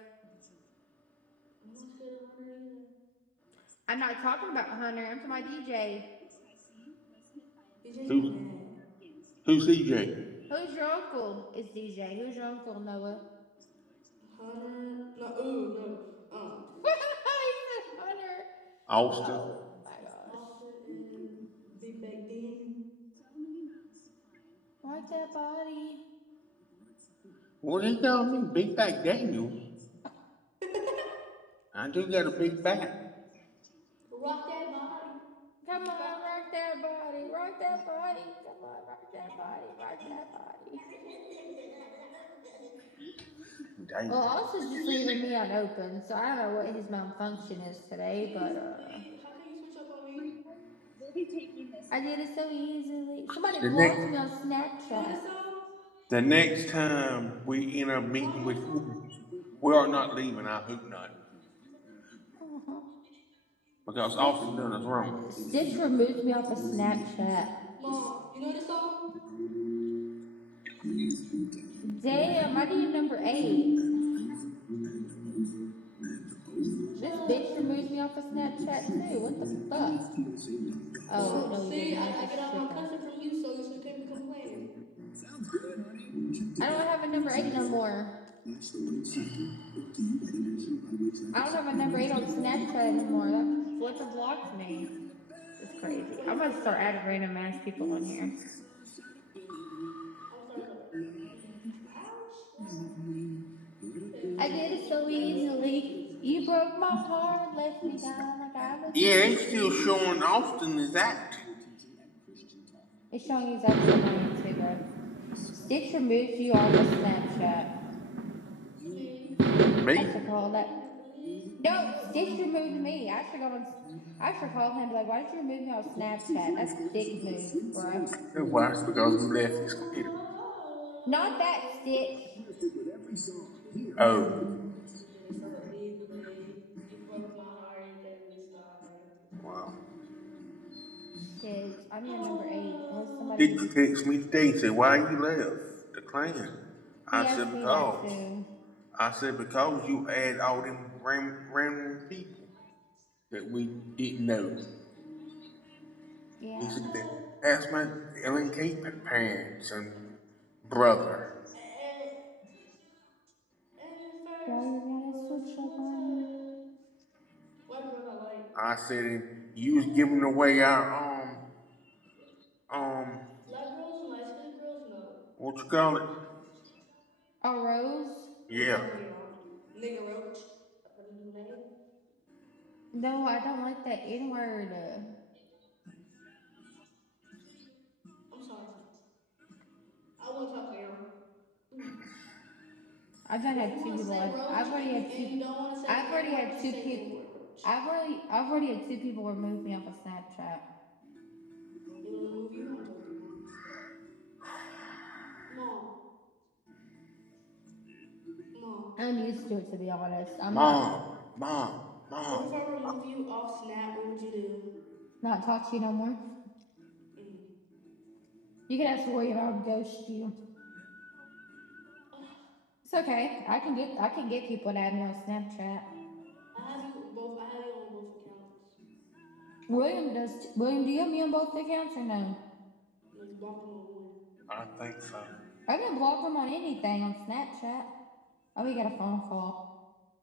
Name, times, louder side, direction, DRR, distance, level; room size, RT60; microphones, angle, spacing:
voice 1, 1.6-2.9 7.8-8.7 14.3-16.0 16.3-16.6 20.3-21.4 21.7-22.8 30.6-31.1 34.1-35.2 35.9-36.4 39.2-39.3 39.9-40.1 40.7-43.0 48.2-50.3 54.9-55.6 58.1-58.9 61.8-62.1 63.1-63.2 67.8-69.0 70.6-70.8 71.2-71.3 71.7-71.8 74.0-74.1 77.0-77.8 81.1-84.6 89.2-89.7 92.4-94.6 95.6-96.9 100.3-100.8 101.3-101.5 101.9-102.9 104.1-104.4 104.8-105.7 118.8-119.3 119.9-121.4 121.9-122.4 124.1-124.2 128.1-129.0 129.4-131.8 133.6-133.7 134.1-134.4 135.0-136.6 136.9-139.1 141.8-143.6 146.1-146.2 152.5-152.7 156.5-157.2 161.5-162.3 162.5-163.1 163.8-164.6 164.9-166.7 167.7-168.4 169.6-170.1 172.2-172.3 173.4-175.1 176.6-177.0 178.5-179.3 179.7-180.4 181.0-181.7 185.3-185.4 187.4-187.7 188.3-188.7 190.2-191.0 191.7-191.9 193.5-197.7 202.0-203.4 205.5-205.9 208.5-208.9 212.3-214.7 217.2-217.5 222.1-222.5 226.5-228.5 233.1-234.1, equal, 40° right, 4 dB, 5.0 m, -41 dB
voice 2, 3.9-6.0 10.5-13.2 16.8-18.4 19.2-20.4 24.8-26.0 30.0-30.1 35.6-40.8 44.1-49.0 51.9-55.2 62.4-62.9 64.2-64.3 65.2-67.5 71.8-73.6 77.0-79.3 79.7-80.0 81.1-82.1 82.7-82.8 86.6-88.1 91.3-93.4 93.8-94.9 95.6-98.3 104.4-109.8 113.1-114.8 115.2-117.7 119.4-119.5 120.0-120.7 121.6-123.7 124.2-126.7 126.9-128.0 131.1-132.4 141.2-143.6 147.1-148.5 156.4-156.9 164.5-166.6 177.4-178.3 182.9-185.2 193.3-195.3 195.9-197.0 197.6-200.6 209.0-210.8 215.2-216.2 218.7-220.4 222.9-225.8 229.7-232.4 235.7-237.9 238.6-239.5, left 2 dB, 40° left, 3 dB, 1.4 m, -32 dB
voice 3, 9.5-10.1 18.9-19.4 20.3-20.4 20.9-21.3 23.3-23.7 24.9-25.2 27.2-27.3 27.6-29.5 31.7-32.9 37.2-37.3 39.2-39.5 40.0-40.2 43.0-44.1 44.7-45.3 47.3-47.6 48.4-48.6 48.9-49.0 49.3-49.4 50.2-51.8 53.3-53.9 56.1-59.0 59.3-62.2 63.9-65.8 66.6-67.5 67.9-68.0 69.3-77.0 77.6-77.8 78.3-81.5 84.5-86.8 87.1-87.8 88.5-91.3 91.7-94.0 94.7-96.4 97.8-100.3 100.9-102.1 102.6-103.5 103.8-104.6 105.2-105.4 106.9-107.0 107.8-108.3 108.6-112.0 112.3-112.8 113.2-113.3 114.5-114.6 115.3-115.7 117.2-117.4 117.9-118.3 118.8-120.1 121.2-121.5 122.1-122.4 122.7-122.9 123.9-124.5 126.0-130.1 132.5-135.0 135.3-135.7 136.1-137.3 139.3-141.8 143.4-145.6 145.9-146.5 147.1-148.0 148.9-152.2 153.3-157.0 157.4-160.2 160.6-161.6 168.6-169.2 169.5-171.4 172.7-173.2 175.4-176.0 178.5-178.8 179.4-179.6 191.8-192.8 199.4-199.8 201.2-202.3 202.5-204.1 204.4-205.6 207.7-208.4 210.4-211.0 211.4-211.8 212.1-212.4 220.6-222.0 225.9-226.2 229.2-229.7 234.5-235.7, left 1 dB, 10° left, 3 dB, 2.0 m, -32 dB
sound 1, 113.7-115.9 116.5-118.8 119.4-119.9, right 2 dB, 85° right, 0.9 m, -27 dB
26.5 x 16.5 x 9.5 m, 1.3 s
head